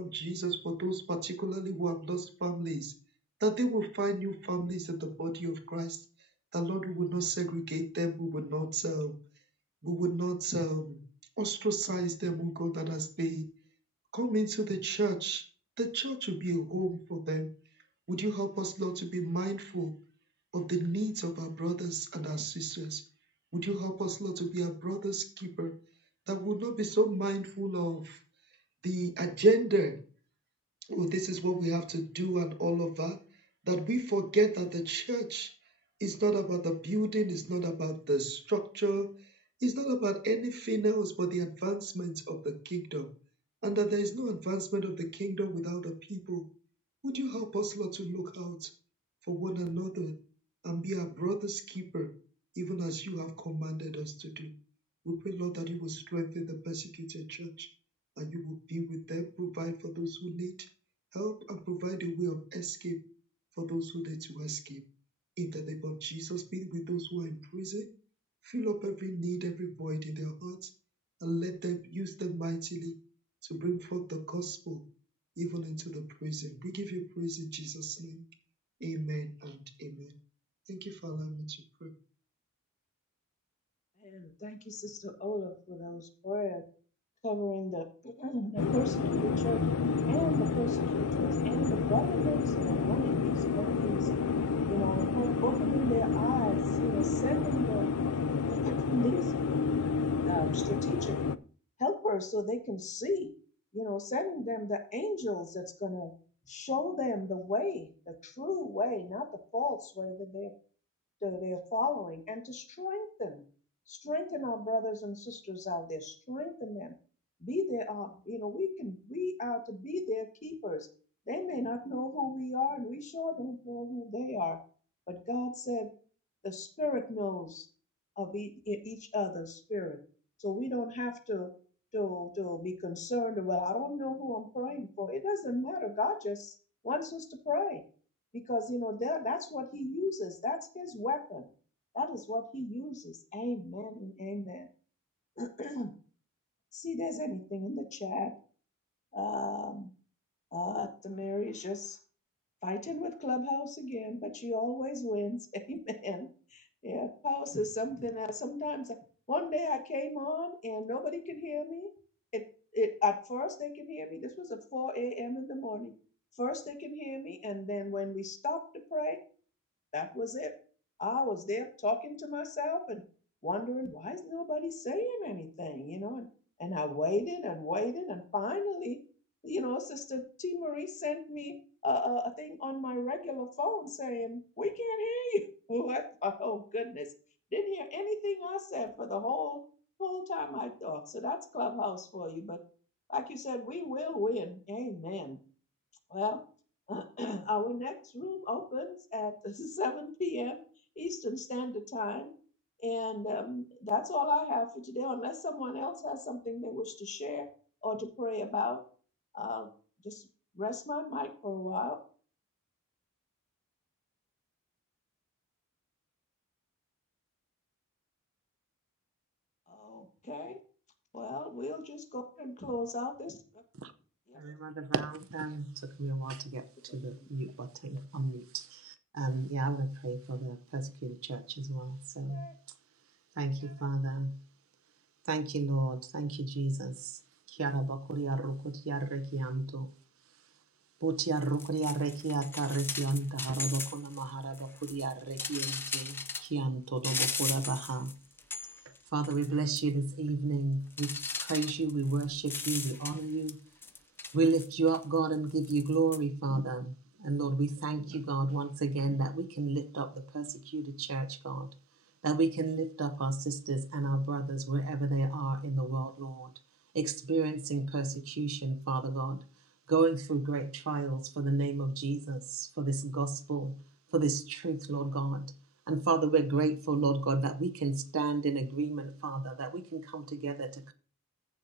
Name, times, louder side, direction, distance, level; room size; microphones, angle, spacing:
voice 1, 0.0-2.9 3.4-6.0 6.5-9.1 9.8-11.0 11.4-13.4 14.1-15.4 15.8-17.5 18.1-19.9 20.5-23.0 23.5-25.8 26.3-28.2 28.8-30.0 30.9-33.2 33.6-35.5 36.0-39.3 39.6-43.1 43.6-46.4 47.0-48.7 49.3-50.1 50.6-52.1 52.5-54.5 55.0-57.7 58.2-60.5 61.1-63.0 63.6-64.8 65.4-67.9 68.4-70.7 71.2-72.9 73.5-74.8 75.4-78.2 78.8-80.1 80.7-81.9, right 2 dB, 50° right, 1.6 m, -33 dB
voice 2, 84.0-86.6 87.2-89.6 90.1-94.1 94.7-97.9 98.5-99.3 100.3-101.1 101.8-103.3 103.7-106.1 106.5-109.3 109.5-110.5 111.2-113.4 113.9-116.9 117.4-120.9 121.3-124.6 125.1-125.9 126.4-127.6 128.2-130.0 130.4-131.5 131.9-136.5 136.8-137.8 138.5-141.5 141.9-144.7 145.4-145.9 146.7-148.3 149.1-149.9 150.5-152.0 152.6-156.3 156.8-158.8 159.3-161.9 162.3-162.4 162.7-165.9 166.4-168.6 168.9-169.2 169.9-170.5 171.0-173.0 173.4-176.3 176.6-179.0 179.4-181.5 181.8-185.4 185.7-187.1 187.5-189.6 190.0-192.6 193.1-195.4 196.1-196.4 196.9-200.6 201.0-202.3 202.8-207.5 207.8-208.8 209.3-209.7 210.0-210.2 210.6-212.0 219.7-220.6 221.1-223.4 224.3-224.4 232.3-232.5, left 2 dB, 35° left, 1.4 m, -34 dB
sound 1, 88.6-101.4, left 5 dB, 80° left, 0.5 m, -29 dB
voice 3, 224.4-226.6 226.9-232.5 233.4-234.4 235.3-237.2 237.5-239.9 241.0-248.1 249.1-253.6 254.3-256.9 257.2-261.7 262.2-266.5 266.9-269.4 269.9-273.8 274.1-275.5 275.9-280.9, right 3 dB, 65° right, 0.7 m, -32 dB
sound 2, 241.4-244.2 244.5-246.5 247.0-248.1 248.4-249.0 249.2-249.5 249.8-249.9 251.0-253.5 253.8-255.0 255.6-256.2, left 4 dB, 10° left, 0.5 m, -37 dB
15.0 x 7.2 x 2.7 m
head